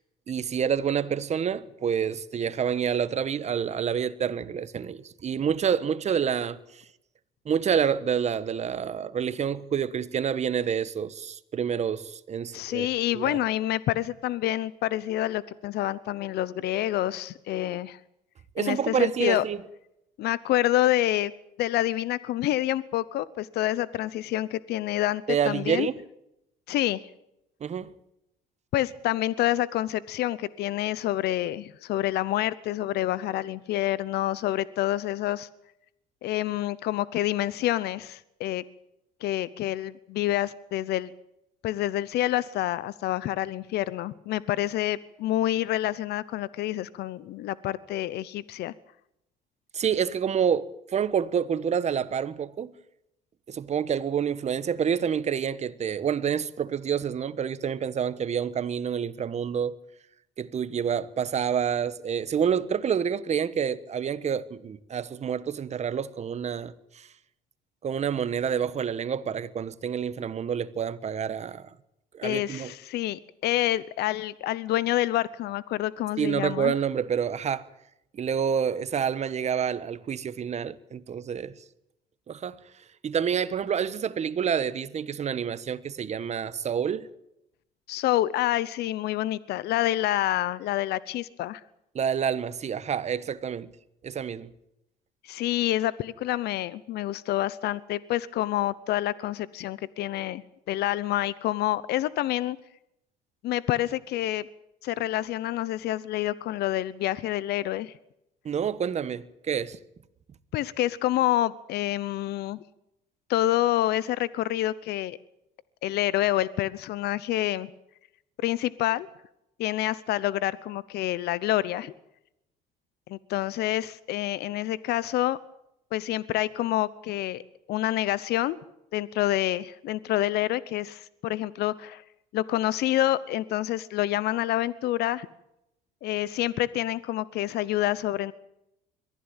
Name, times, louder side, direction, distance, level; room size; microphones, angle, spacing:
voice 1, 0.3-6.8 7.4-12.9 13.1-13.4 18.5-19.6 25.3-26.0 27.6-27.9 49.7-52.7 53.5-59.7 60.4-67.1 67.8-71.7 72.1-72.7 76.2-77.7 78.2-81.5 82.3-82.6 83.0-87.1 91.9-93.7 94.0-94.5 108.4-109.8, right 7 dB, 40° right, 1.3 m, -28 dB
voice 2, 12.5-18.0 18.6-19.4 20.2-21.3 21.6-25.9 26.7-27.0 28.7-35.5 36.2-38.6 39.2-41.1 41.6-48.7 72.2-76.7 87.9-91.6 95.2-102.6 103.4-104.5 104.8-107.9 110.5-112.6 113.3-115.2 115.8-117.7 118.4-119.1 119.6-121.9 123.1-125.4 125.9-127.4 127.7-128.6 128.9-132.0 132.3-135.3 136.0-138.3, left 14 dB, 75° left, 0.8 m, -27 dB
22.5 x 15.0 x 9.0 m
cardioid pair, 110°, 17 cm